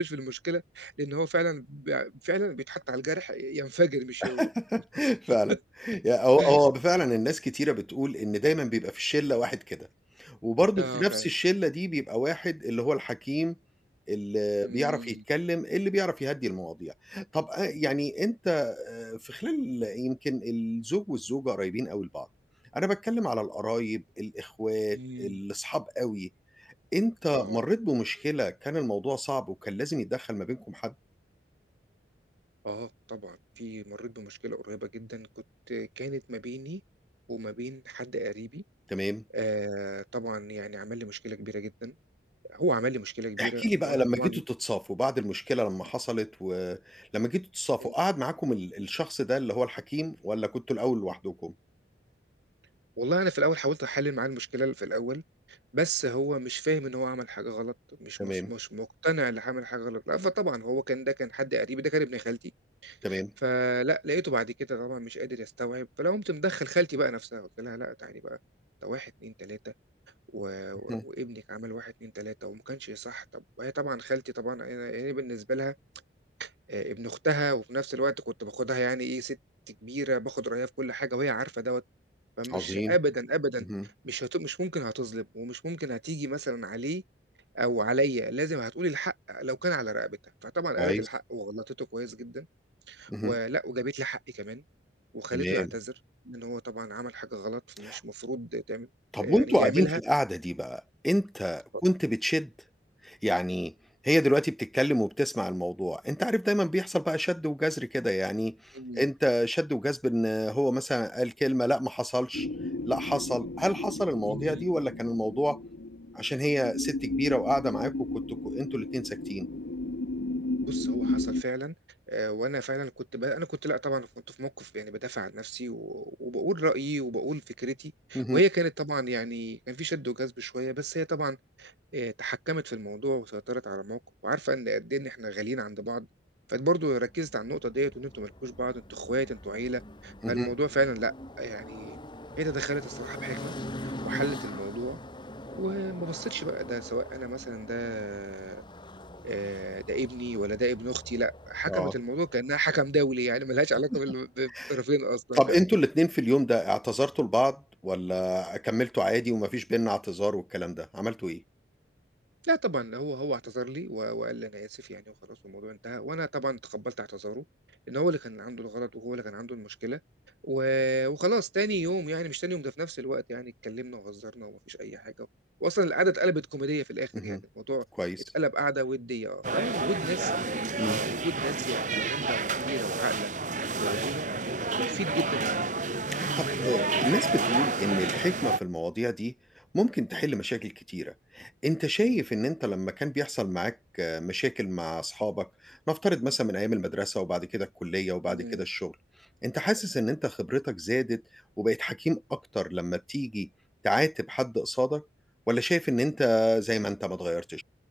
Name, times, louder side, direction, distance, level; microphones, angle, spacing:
voice 1, 0.0-4.4 6.4-6.6 10.8-11.3 14.6-15.2 24.9-25.4 27.3-27.6 32.6-35.3 35.7-36.8 37.3-38.6 39.3-41.9 42.5-44.4 47.8-47.9 53.0-55.2 55.7-57.7 58.0-62.4 62.8-68.4 68.8-69.7 70.3-75.8 76.4-79.4 79.7-81.8 82.4-83.7 84.0-87.0 87.5-92.5 92.9-94.6 95.1-95.9 96.3-98.9 99.2-100.0 108.7-109.1 114.3-114.6 120.6-121.7 122.1-124.1 124.4-136.1 136.5-142.0 142.4-143.5 143.8-145.0 145.6-148.6 149.2-155.6 162.4-167.4 167.9-170.0 170.4-175.3 175.6-177.9 178.3-180.3 180.6-183.3 183.8-185.9 192.0-192.2 198.3-198.7, right 2 dB, 75° right, 5.9 m, -31 dB
voice 2, 4.4-5.5 5.8-9.9 10.2-13.5 14.1-22.3 22.7-26.3 26.9-30.9 38.9-39.2 43.4-51.5 58.2-58.5 63.0-63.3 70.9-71.0 82.5-82.9 83.7-83.8 90.8-91.1 93.1-93.4 95.3-95.7 97.8-98.0 99.1-102.5 103.0-103.7 104.0-112.5 112.8-115.6 116.1-119.5 128.1-128.4 140.2-140.5 151.7-151.9 154.5-154.7 155.4-161.4 177.1-177.4 178.0-178.2 180.8-181.0 186.1-189.3 189.7-198.9 199.4-201.2 201.6-203.5 203.8-205.0 205.5-207.6, equal, ahead, 3.2 m, -28 dB
sound 1, 112.3-121.4, left 2 dB, 70° left, 1.0 m, -33 dB
sound 2, 136.9-154.3, left 1 dB, 25° left, 4.7 m, -43 dB
sound 3, 179.4-188.6, right 3 dB, 45° right, 4.8 m, -29 dB
head